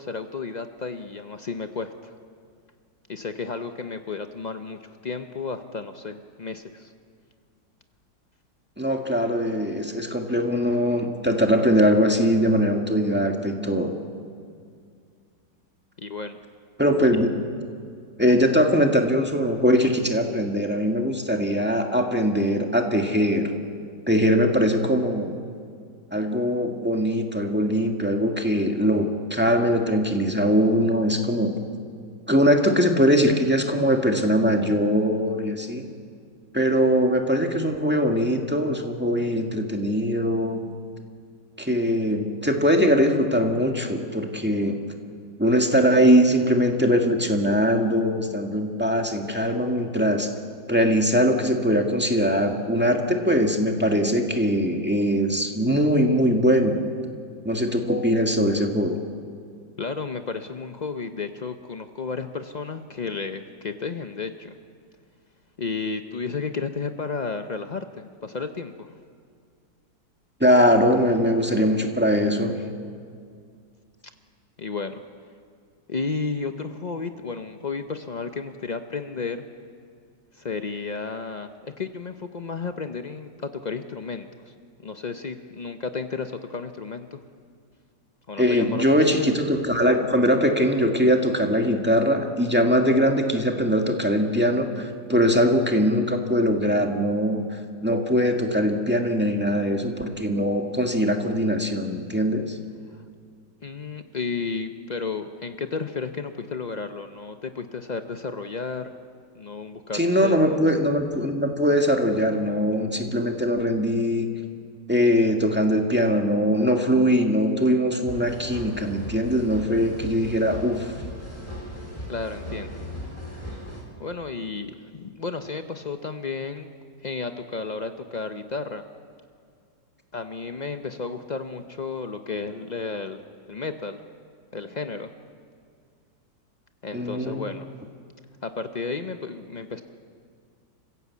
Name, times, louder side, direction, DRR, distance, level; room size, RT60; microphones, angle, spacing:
voice 1, 0.0-2.1 3.1-6.9 16.0-16.4 59.8-64.5 65.6-68.9 74.6-75.0 75.9-79.5 80.3-81.5 81.8-84.5 84.8-87.2 88.3-89.2 103.6-108.9 109.3-110.6 122.1-122.7 124.0-126.7 127.0-128.8 130.1-133.2 133.5-134.0 134.5-135.1 136.8-137.7 138.4-139.8, left 4 dB, 85° left, 7 dB, 0.4 m, -32 dB
voice 2, 8.8-13.9 16.8-17.3 18.2-23.5 24.1-25.4 26.1-31.5 32.3-35.8 36.5-40.6 41.6-44.8 45.4-50.3 50.7-56.8 57.4-59.0 70.4-72.6 88.4-97.4 97.8-102.6 109.9-114.3 114.9-120.9 136.9-137.6, equal, 5° right, 2 dB, 1.6 m, -21 dB
sound 1, 118.1-123.8, equal, 20° left, 3.8 m, -37 dB
28.0 x 15.5 x 8.3 m, 2.2 s
omnidirectional pair, 2.0 m